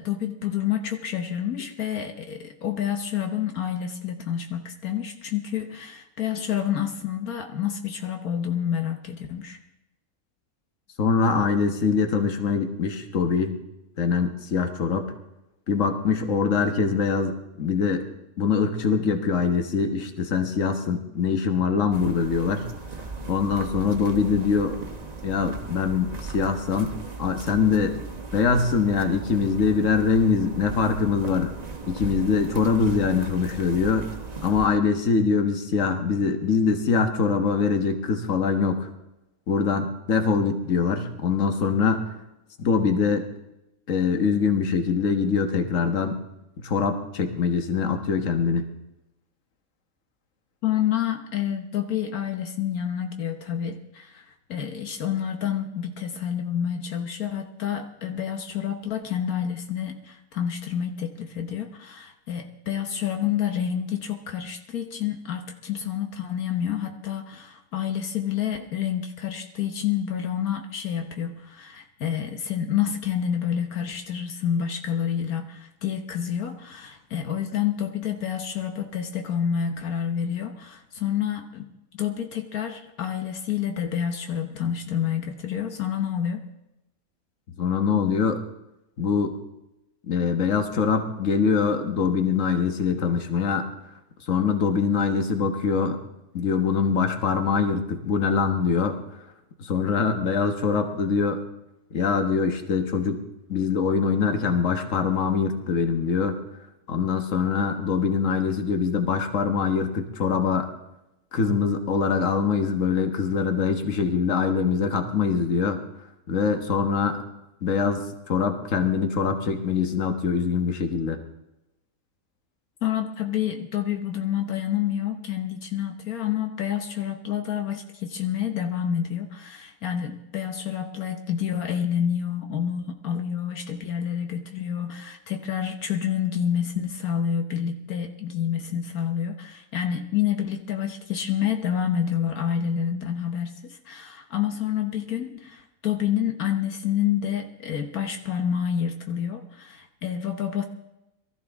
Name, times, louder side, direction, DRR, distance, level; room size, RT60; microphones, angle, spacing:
voice 1, 0.0-9.6 50.6-81.7 82.0-86.4 122.8-150.6, left 9 dB, 80° left, 5 dB, 1.5 m, -28 dB
voice 2, 11.0-13.6 14.0-15.1 15.7-18.1 18.4-22.7 23.3-24.8 25.2-26.9 27.2-28.0 28.3-31.5 31.9-34.1 34.4-38.9 39.5-42.1 42.6-43.3 43.9-46.2 46.6-48.6 87.6-88.4 89.0-89.4 90.0-93.7 94.3-96.0 96.3-99.0 99.6-101.4 101.9-103.2 103.5-106.4 106.9-110.7 111.3-115.8 116.3-117.2 117.6-121.2, left 5 dB, 60° left, 6 dB, 1.6 m, -23 dB
sound 1, 21.9-34.7, right 4 dB, 30° right, 1.1 m, -37 dB
23.0 x 14.0 x 3.6 m, 0.92 s
omnidirectional pair, 1.5 m